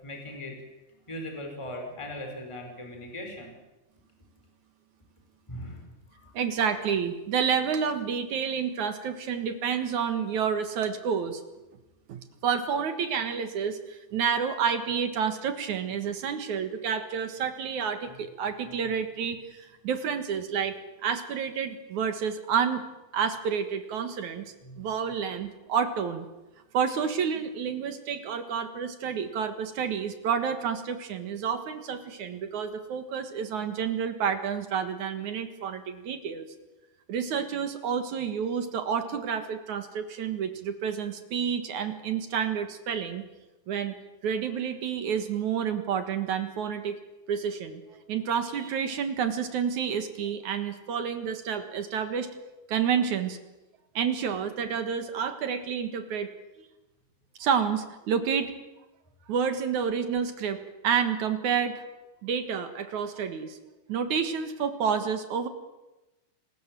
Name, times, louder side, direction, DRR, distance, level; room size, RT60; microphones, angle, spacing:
voice 1, 0.0-0.6 1.1-3.5 5.5-6.3 24.6-24.8, left 1 dB, 5° left, 3 dB, 4.3 m, -39 dB
voice 2, 6.3-11.4 12.1-22.8 23.1-24.5 24.8-26.3 26.7-36.5 37.1-43.2 43.7-43.9 44.2-47.0 47.3-47.8 48.1-52.3 52.7-53.4 53.9-56.3 57.4-58.5 59.3-61.8 62.2-63.6 63.9-65.5, right 7 dB, 60° right, 9 dB, 2.1 m, -29 dB
29.0 x 20.0 x 7.6 m, 1.0 s
omnidirectional pair, 5.3 m